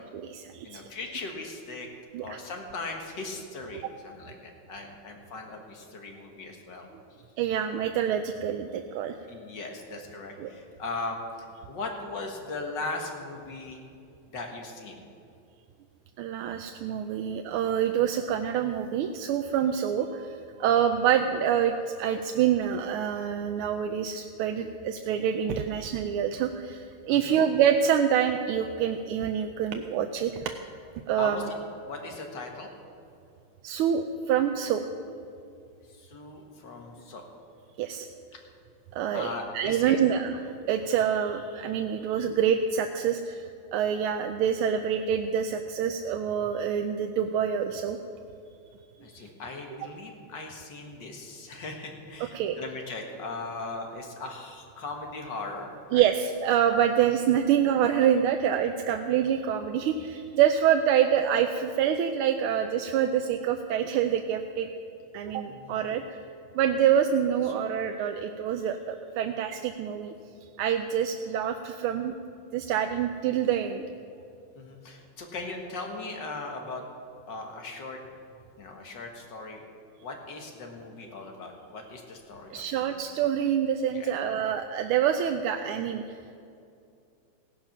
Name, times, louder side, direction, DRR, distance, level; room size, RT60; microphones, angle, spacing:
voice 1, 0.0-0.8 2.1-2.4 7.4-9.1 10.4-10.5 16.2-30.5 31.1-31.5 33.6-34.8 37.8-38.1 38.9-40.4 40.7-43.4 43.7-48.0 52.2-52.6 55.9-64.7 65.1-66.2 66.5-70.1 70.6-72.2 72.5-73.9 82.5-86.0, right 9 dB, 90° right, 6 dB, 1.5 m, -26 dB
voice 2, 0.6-1.9 2.2-6.9 9.3-11.2 11.7-13.8 14.3-15.0 27.1-27.4 31.2-31.4 31.9-32.7 35.9-37.2 39.1-40.0 49.0-56.1 65.5-65.8 67.5-67.7 74.6-76.8 77.3-78.0 78.6-79.6 80.0-83.0 84.0-84.2, left 3 dB, 60° left, 2 dB, 2.0 m, -38 dB
16.0 x 10.5 x 5.8 m, 2.5 s
omnidirectional pair, 2.3 m